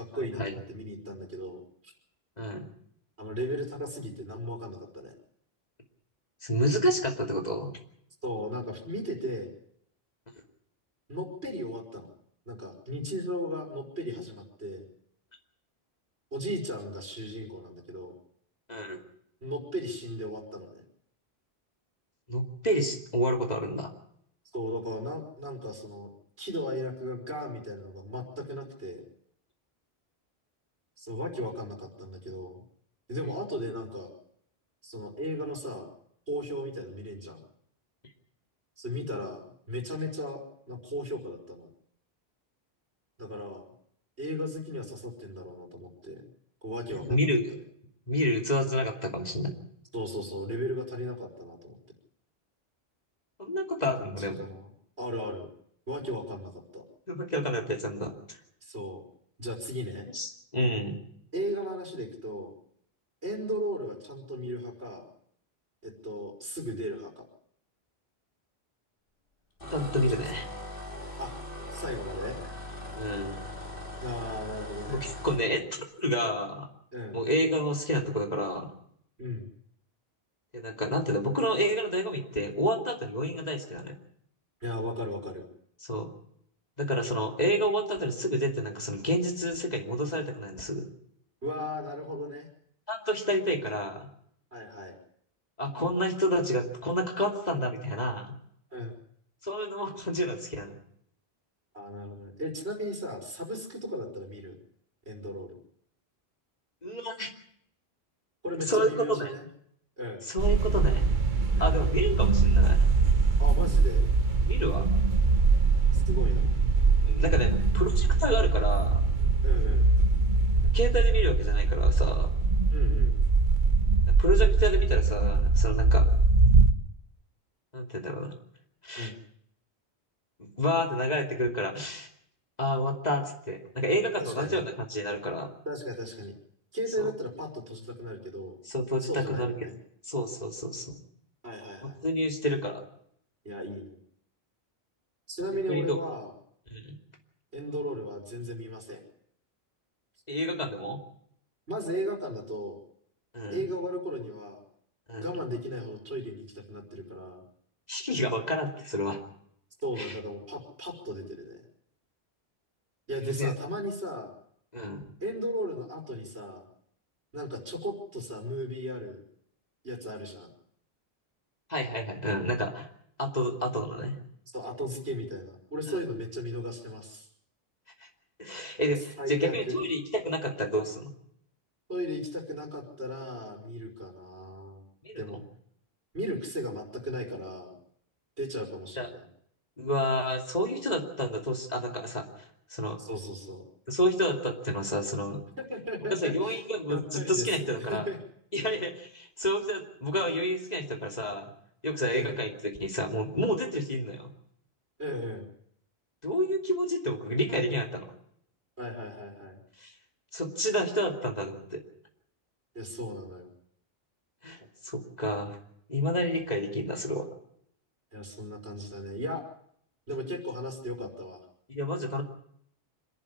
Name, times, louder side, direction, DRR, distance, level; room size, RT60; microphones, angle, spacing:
voice 1, 0.0-1.9 3.2-5.1 8.2-9.5 11.1-12.1 12.5-14.8 16.3-18.1 19.4-20.8 24.5-26.1 26.4-29.0 31.0-32.6 33.1-34.1 34.8-35.9 36.3-37.4 38.8-41.7 43.2-43.7 44.2-46.2 46.6-47.3 49.9-51.8 54.0-54.7 55.0-55.5 55.9-56.8 58.6-59.0 59.4-60.1 61.3-62.5 63.2-65.1 65.8-67.2 70.1-70.3 71.2-71.3 71.7-72.4 74.0-75.0 76.9-77.2 79.2-79.5 84.6-85.4 91.4-92.5 94.5-94.9 98.7-99.0 101.7-104.5 105.1-105.5 108.4-109.5 110.0-110.2 111.5-111.9 113.4-114.1 115.9-116.5 119.4-119.9 122.7-123.2 128.9-129.2 134.2-134.6 135.6-136.3 136.7-138.6 139.1-139.7 141.4-142.0 143.4-144.0 145.3-146.3 147.5-149.0 151.7-152.8 153.5-154.6 155.2-157.4 159.8-161.6 163.1-164.3 165.2-166.7 167.3-169.2 169.8-170.5 174.5-177.3 179.2-179.7 181.9-184.9 185.2-185.4 186.1-187.7 188.4-189.2 193.0-193.6 195.6-196.6 196.9-198.2 198.6-198.8 202.1-202.4 205.0-205.5 208.8-209.6 212.7-213.5 218.1-219.4 220.1-221.4, equal, 85° right, 1 dB, 5.0 m, -36 dB
voice 2, 2.4-2.7 6.4-7.7 18.7-19.0 22.3-23.9 33.2-33.3 47.1-47.5 48.1-49.5 53.4-54.4 57.1-58.4 60.1-61.0 69.7-70.4 72.9-73.4 74.9-76.7 77.1-78.7 80.5-83.9 85.8-86.1 86.8-90.9 92.9-94.1 95.6-98.4 99.4-100.8 106.8-107.3 108.7-109.3 110.2-111.1 111.6-112.8 114.5-114.9 117.0-119.0 120.7-122.3 124.1-126.1 127.7-128.3 128.8-129.1 130.4-132.1 132.6-135.5 137.0-137.1 138.6-139.5 140.0-141.0 141.8-142.8 145.7-146.0 146.7-146.9 150.3-151.0 153.3-153.6 155.1-155.3 157.9-159.2 160.0-160.1 163.2-163.5 164.7-165.0 171.7-172.9 173.2-174.1 175.9-176.0 178.4-181.1 185.0-185.4 189.0-189.1 189.8-193.0 193.9-195.4 196.2-198.1 198.5-201.5 201.8-204.3 206.2-208.1 209.8-209.9 210.3-211.8 214.4-215.6 215.9-217.3 221.7-222.2, equal, 40° left, 3 dB, 2.9 m, -29 dB
sound 1, 69.6-75.4, left 1 dB, 55° left, 4.1 m, -40 dB
sound 2, 110.4-126.7, right 3 dB, 50° right, 1.4 m, -22 dB
26.0 x 11.5 x 9.7 m, 0.68 s
omnidirectional pair, 1.1 m